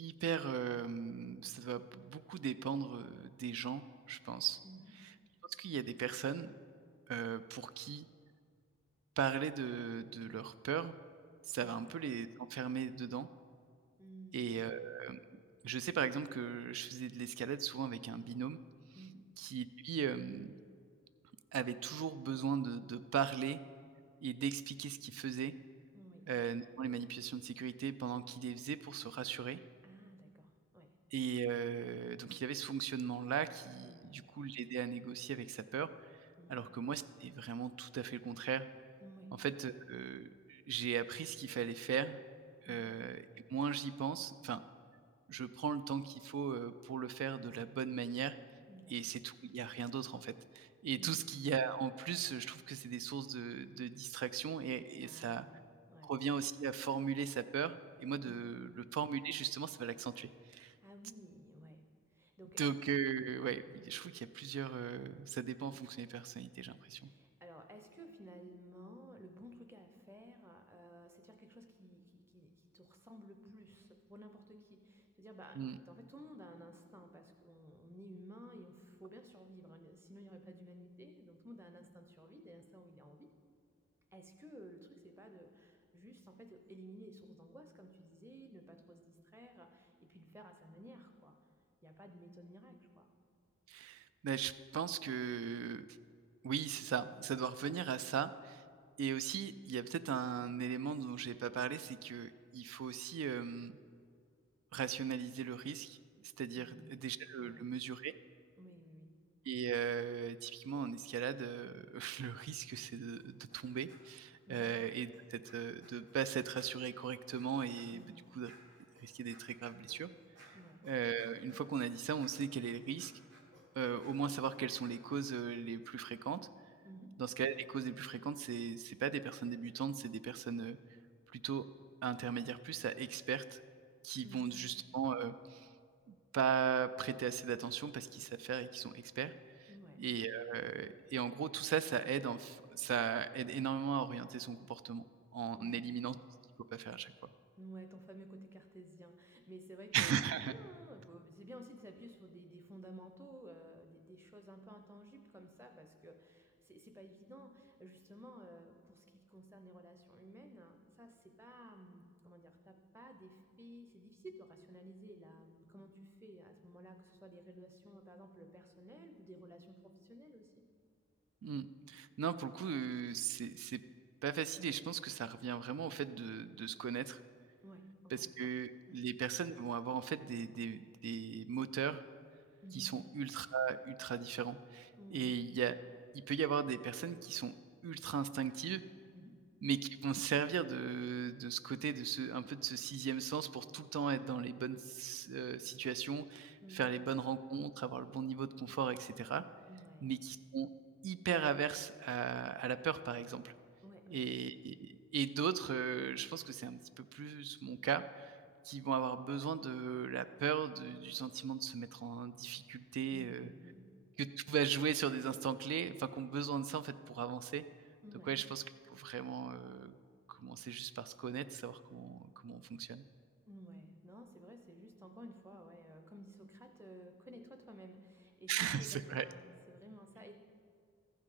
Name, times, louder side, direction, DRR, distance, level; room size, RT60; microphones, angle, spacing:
voice 1, 0.0-4.6 5.5-6.5 7.1-8.1 9.2-11.0 11.5-13.3 14.3-15.2 15.6-18.6 19.4-20.5 21.5-23.6 24.2-25.5 26.3-29.6 31.1-35.9 36.5-38.7 39.4-42.2 42.7-43.2 43.5-44.6 45.3-48.4 48.9-55.5 56.0-60.7 62.6-67.1 75.6-75.8 93.7-95.9 96.4-98.6 99.0-103.8 104.7-106.0 106.4-108.1 109.5-118.0 118.4-118.5 119.0-120.1 120.4-120.6 120.8-123.1 123.8-126.4 127.2-130.8 131.3-131.6 132.0-133.6 134.0-135.7 136.3-139.7 140.0-145.0 145.3-146.2 146.7-147.1 149.9-150.5 171.4-173.8 174.2-177.2 178.4-182.0 182.7-185.8 186.1-187.6 187.8-188.8 189.6-199.4 200.0-200.7 201.0-203.5 204.1-208.4 208.6-213.5 214.2-217.6 218.3-219.9 220.3-223.0 228.5-229.2, right 8 dB, 85° right, 15 dB, 0.3 m, -38 dB
voice 2, 14.0-14.8 19.0-19.2 25.9-26.3 29.8-30.9 33.8-34.1 36.4-36.6 39.0-39.4 48.7-49.0 50.9-51.2 55.0-56.1 58.3-58.7 60.6-61.8 62.1-62.7 67.0-75.6 75.9-83.3 84.1-91.4 91.8-93.1 106.5-107.0 107.4-107.6 108.6-109.1 114.5-114.7 117.9-118.2 120.5-120.8 126.8-127.2 134.2-134.7 139.7-140.0 145.6-146.0 147.6-170.6 177.6-178.5 178.9-179.0 182.6-182.9 185.0-185.4 189.1-189.3 196.6-197.1 199.7-200.1 203.8-204.2 213.1-213.8 218.0-218.3 223.5-230.3, right 1 dB, 10° right, 5 dB, 0.6 m, -55 dB
sound 1, 113.2-113.6 113.9-114.2 114.6-116.2 116.5-125.2, right 1 dB, 55° right, 1.4 m, -62 dB
14.0 x 5.7 x 4.9 m, 2.1 s
head